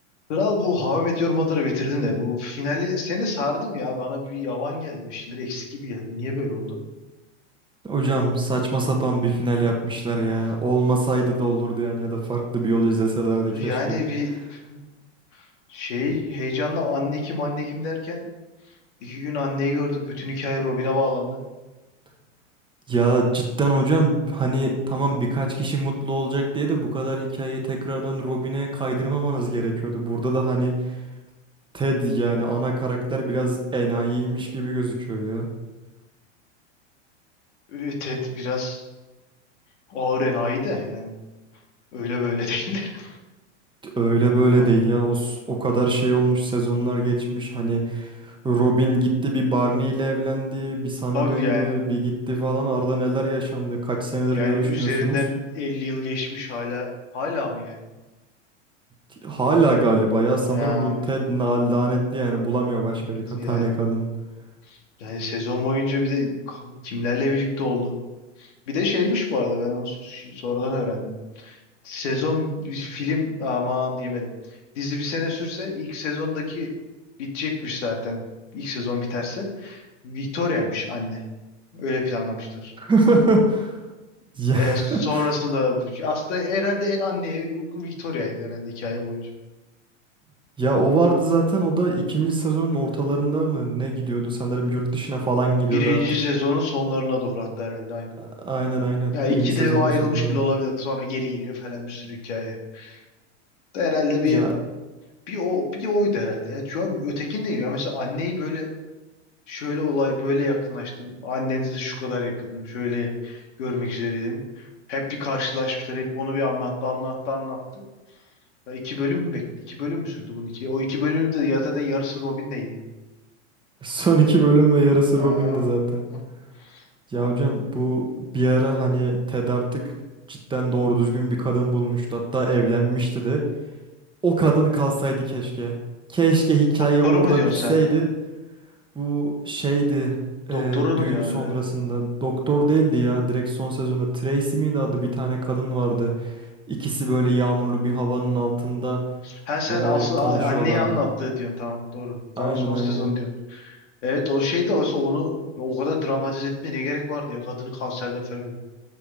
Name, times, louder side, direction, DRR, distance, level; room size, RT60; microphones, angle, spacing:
voice 1, 0.3-6.8 13.5-14.8 15.3-18.3 19.0-21.4 37.7-38.8 39.9-41.2 41.9-43.2 44.5-44.9 47.0-47.1 51.1-51.9 54.3-57.9 60.1-61.2 63.1-63.7 64.7-67.9 68.4-71.6 71.8-76.7 77.2-78.2 78.5-81.2 81.7-82.7 84.5-89.3 95.7-98.2 99.1-103.0 103.7-104.5 105.3-108.7 109.5-117.6 118.7-122.8 125.1-125.7 126.1-126.2 126.6-126.9 136.8-137.8 140.5-141.8 149.2-158.6, left 3 dB, 70° left, 1 dB, 2.7 m, -27 dB
voice 2, 7.8-14.0 22.9-30.8 31.7-35.5 43.8-55.2 59.2-64.0 82.8-83.7 84.4-85.2 90.6-96.0 98.2-100.3 104.3-104.5 123.8-126.1 127.1-129.8 130.3-133.4 134.2-135.8 136.1-138.1 138.9-140.2 140.5-146.3 146.7-149.0 149.7-151.0 152.4-153.1, right 2 dB, 15° right, 1 dB, 1.5 m, -23 dB
7.4 x 6.6 x 6.5 m, 1.1 s
hypercardioid pair, 125°, 37 cm